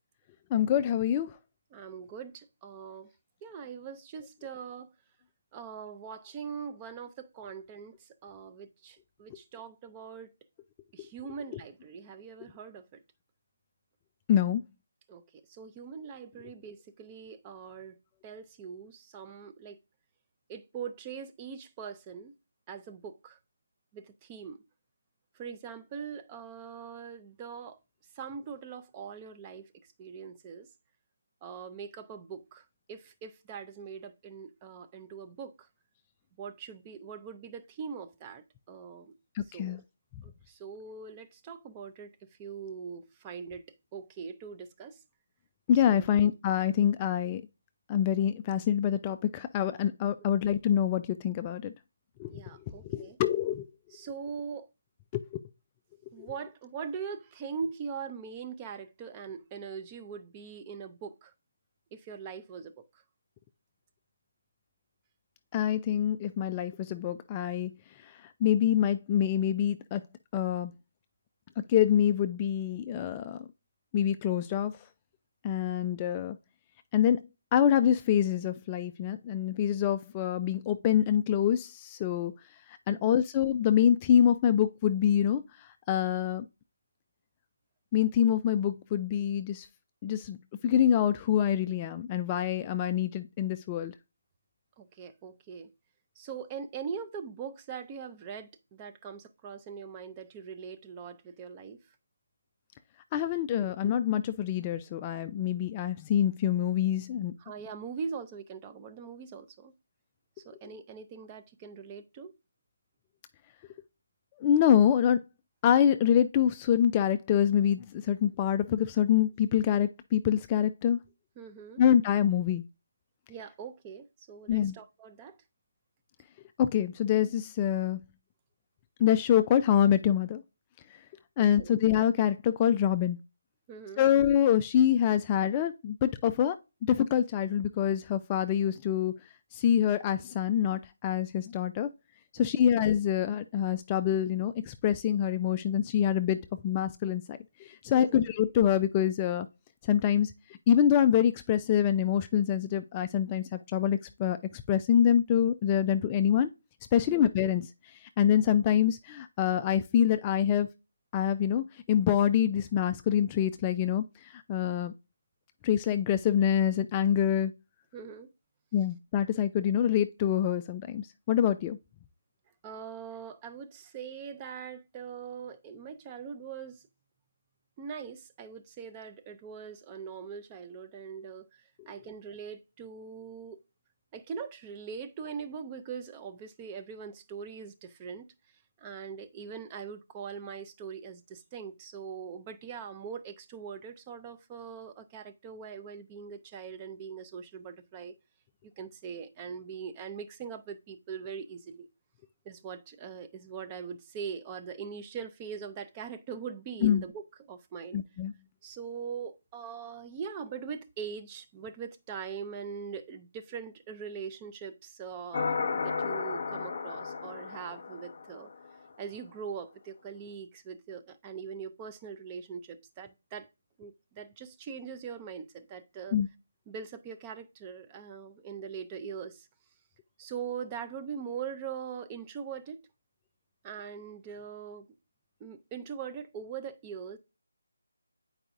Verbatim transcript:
I'm good. How are you? I'm good. Uh, yeah, I was just uh, uh, watching one of the contents uh, which which talked about human library. Have you ever heard of it? No. Okay, so human library basically uh, tells you some like it portrays each person as a book with a theme. For example, uh, the sum total of all your life experiences uh, make up a book. If if that is made up in uh, into a book, what should be what would be the theme of that? Um Okay. so so let's talk about it if you find it okay to discuss. Yeah, I So find I think I am very fascinated by the topic, I, w- and I, I would like to know what you think about it. yeah, okay. So what what do you think your main character and energy would be in a book if your life was a book? I think if my life was a book, I maybe might may, maybe a uh, a kid me would be uh, maybe closed off, and uh, and then I would have these phases of life, you know, and phases of uh, being open and closed. So, and also the main theme of my book would be, you know, uh, main theme of my book would be just just figuring out who I really am and why am I needed in this world. Okay, okay. So, in any of the books that you have read that comes across in your mind that you relate a lot with your life? I haven't. Uh, I'm not much of a reader, so I maybe I've seen few movies and Uh, yeah, movies also we can talk about the movies also. So, any anything that you can relate to? no, not. I relate to certain characters, maybe it's a certain part of a certain people character, people's character. Mm-hmm. Not an entire movie. Yeah, okay. So Yeah. let's talk about that. Okay, so there's this uh, there's show called How I Met Your Mother, and Okay. so they have a character called Robin. Mm-hmm. So she has had a bit of a difficult childhood because her father used to see her as son, not as his daughter. So she has uh, has trouble, you know, expressing her emotions, and she had a bit of masculine side. So I could relate to her because uh, sometimes, even though I'm very expressive and emotional and sensitive, I sometimes have trouble exp- uh, expressing them to the, them to anyone, especially my parents. And then sometimes uh, I feel that I have I have, you know, embodied these masculine traits like, you know, uh, traits like aggressiveness and anger. Mm-hmm. Yeah, that is I could, you know, relate to her sometimes. What about you? Uh, I would say that uh, my childhood was nice. I would say that it was a normal childhood, and uh, I can relate to. I cannot relate to any book because obviously everyone's story is different, and even I would call my story as distinct. So, but yeah, more extroverted sort of uh, a character while while being a child and being a social butterfly, you can say, and be and mixing up with people very easily is what uh, is what I would say, or the initial phase of that character would be in the Mm. book of mine. Okay. So uh, yeah, but with age, but with time and different relationships um, that you come across or have with uh, as you grow up with your colleagues, with your, and even your personal relationships, that that that just changes your mindset, that uh, Mm. builds up your character uh, in the later years. So that would be more uh, introverted, and uh, mm, introverted over the years.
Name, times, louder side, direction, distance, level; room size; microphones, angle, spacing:
voice 1, 0.5-1.3 14.3-14.6 39.4-39.8 45.7-47.4 47.9-51.7 52.2-52.3 52.8-53.7 55.3-55.4 56.2-56.3 65.5-67.7 68.4-70.0 70.3-70.7 71.7-73.5 73.9-74.7 75.4-76.4 76.9-77.2 77.5-82.3 82.9-85.4 85.9-86.5 87.9-89.7 90.0-90.4 90.6-93.9 103.1-107.3 114.4-115.2 115.6-121.0 121.8-122.6 124.5-124.8 126.6-128.0 129.0-130.4 131.4-133.2 134.0-136.6 136.8-139.1 139.5-141.9 142.3-146.4 146.6-149.5 149.9-150.3 150.7-156.5 156.9-157.7 158.2-160.7 161.1-164.9 165.6-167.5 168.7-171.8 206.8-207.0 207.9-208.3 226.1-226.3, left 9 dB, 20° left, 0.3 m, -26 dB
voice 2, 1.7-3.1 3.4-4.9 5.5-10.3 10.9-13.0 15.1-18.0 18.2-19.8 20.5-22.3 22.7-23.4 23.9-24.6 25.3-27.8 28.1-29.7 30.0-30.7 31.4-35.7 36.4-39.1 39.4-39.8 40.2-43.6 43.9-45.0 45.9-46.0 52.3-53.2 53.9-54.7 56.1-61.3 61.9-62.8 82.9-83.2 94.8-95.7 96.2-101.8 107.4-109.7 110.4-112.3 121.4-121.8 123.3-125.4 131.4-131.8 133.7-134.1 142.4-142.5 147.9-148.2 156.9-157.2 167.9-168.3 172.6-176.8 177.8-183.6 184.1-188.3 188.8-198.2 198.8-201.9 202.5-208.0 208.6-218.5 219.0-223.5 223.8-226.2 226.7-229.5 230.2-232.8 233.6-234.9 235.4-237.2, right 6 dB, 20° right, 0.6 m, -42 dB
sound 1, 215.3-218.8, left 5 dB, 45° left, 0.9 m, -33 dB
8.7 x 4.7 x 2.5 m
figure-of-eight pair, 155°, 0 cm